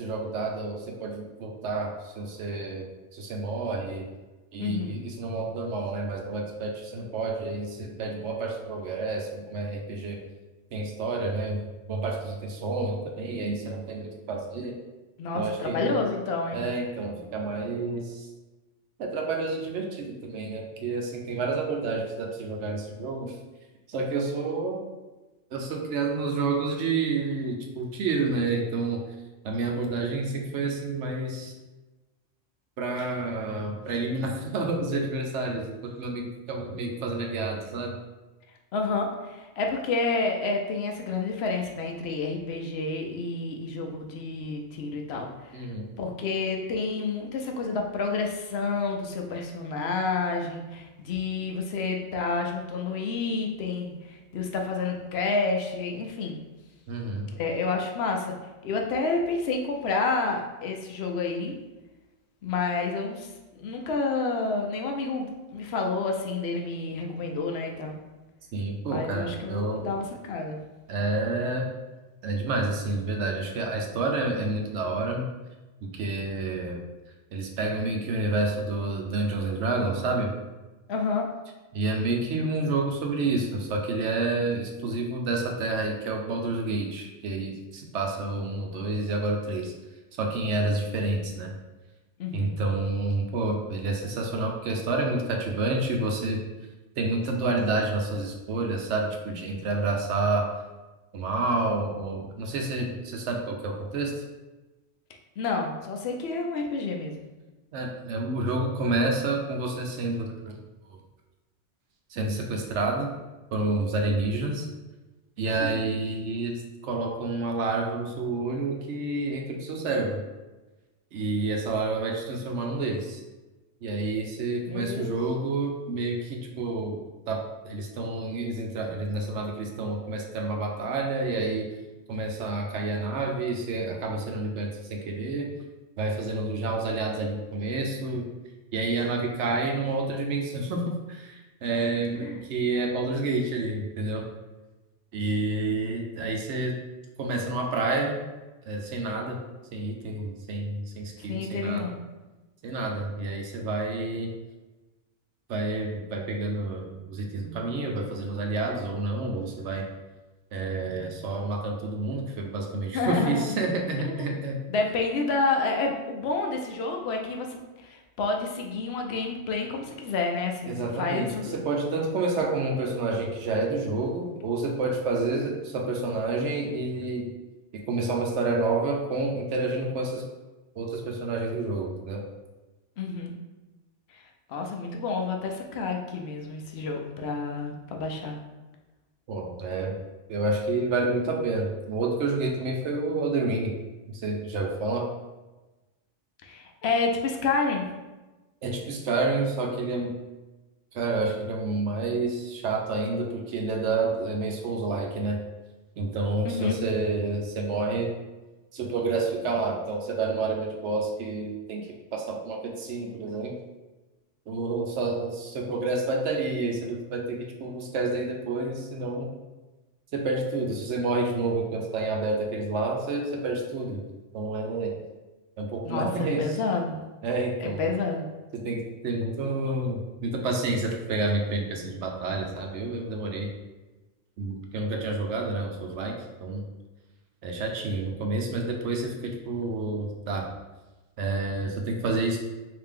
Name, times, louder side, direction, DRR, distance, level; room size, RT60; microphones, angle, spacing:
voice 1, 0.0-4.1 4.5-10.2 10.7-14.8 15.3-16.0 16.5-18.3 19.0-23.4 23.9-24.8 25.5-29.0 29.4-31.5 32.8-38.0 45.5-45.9 56.9-57.3 68.5-70.0 70.9-71.7 72.2-75.3 75.9-76.8 77.3-80.3 81.7-89.7 90.1-91.5 92.3-96.4 97.0-100.5 101.1-104.2 107.7-110.6 112.1-113.1 113.5-114.7 115.4-120.2 121.1-123.2 123.8-127.0 127.3-131.7 132.1-135.5 136.0-138.3 138.7-144.3 145.1-146.8 147.2-148.2 148.6-149.4 149.7-151.9 152.6-154.3 155.5-159.9 160.5-164.6 170.7-177.3 177.7-180.2 180.8-182.2 189.3-190.0 190.3-193.7 194.1-195.1 198.6-200.1 200.9-205.4 206.0-208.1 208.7-213.6 214.5-219.3 220.1-224.0 224.3-224.9 225.6-226.6 227.2-227.8 228.5-233.5 234.4-236.6 237.4-240.5 241.2-242.4, right 3 dB, 70° right, 1 dB, 0.9 m, -29 dB
voice 2, 4.6-4.9 15.2-16.6 38.7-45.7 46.0-56.4 57.3-58.3 58.6-61.6 62.4-63.3 63.6-68.0 68.9-70.6 80.9-81.3 92.2-92.5 105.4-107.2 115.5-115.8 124.7-125.2 142.2-142.4 151.2-152.0 162.9-163.6 164.0-164.3 164.7-171.6 183.0-183.3 184.5-188.4 196.4-197.9 206.4-206.8 225.8-226.1 226.4-227.0 227.6-228.3, left 4 dB, 65° left, 2 dB, 0.8 m, -29 dB
3.4 x 2.8 x 3.6 m, 1.1 s
omnidirectional pair, 1.2 m